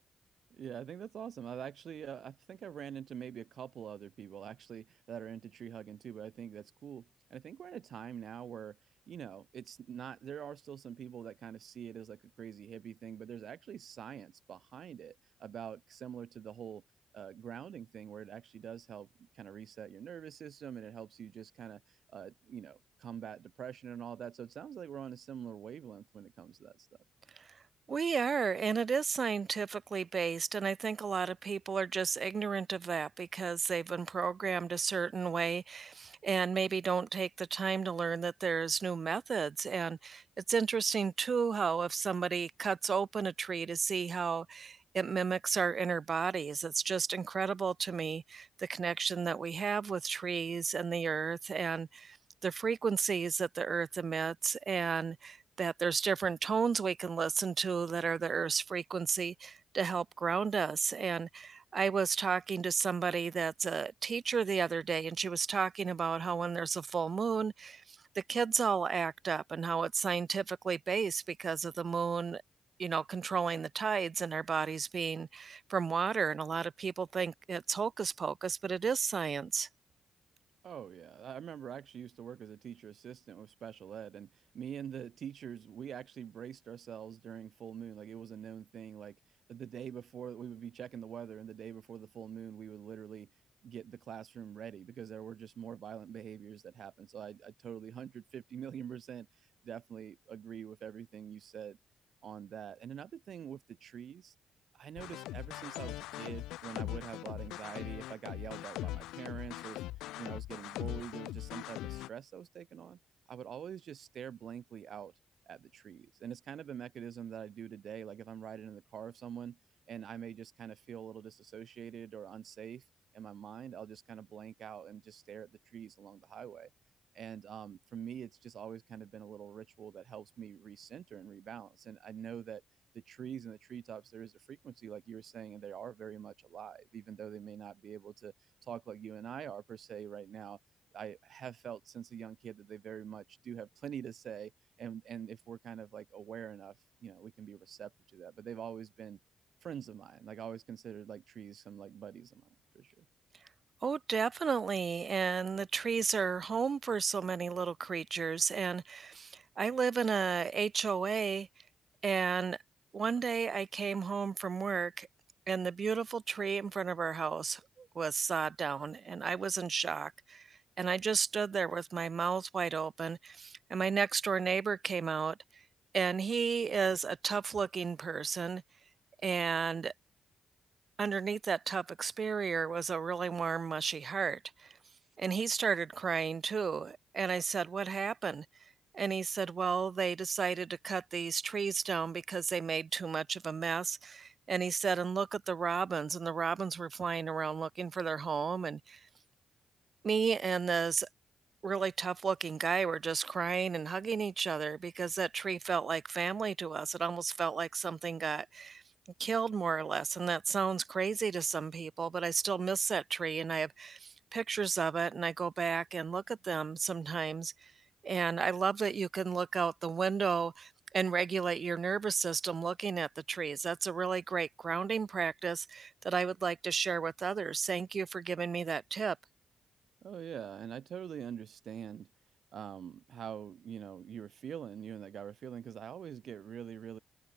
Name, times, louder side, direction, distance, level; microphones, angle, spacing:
voice 1, 0.5-8.8 9.1-16.8 17.1-26.9 80.6-89.2 89.5-93.3 93.6-99.3 99.6-101.8 102.2-104.3 104.7-109.8 110.2-113.0 113.3-115.1 115.5-119.6 119.9-122.8 123.1-126.7 127.1-132.6 132.9-138.3 138.6-140.6 140.9-144.5 144.8-149.2 149.6-152.5 152.7-153.0 230.0-232.1 232.5-237.0, right 9 dB, 70° right, 1.2 m, -45 dB
voice 2, 27.9-52.2 52.4-72.4 72.8-79.7 153.8-161.5 162.0-162.6 162.9-165.1 165.5-175.6 175.9-178.6 179.2-179.9 181.0-184.8 185.2-188.5 188.9-199.0 200.0-201.1 201.6-208.8 209.2-217.7 218.0-229.2, right 6 dB, 55° right, 0.4 m, -33 dB
sound 1, 105.0-112.1, left 16 dB, 90° left, 0.7 m, -41 dB
supercardioid pair, 55°, 0 cm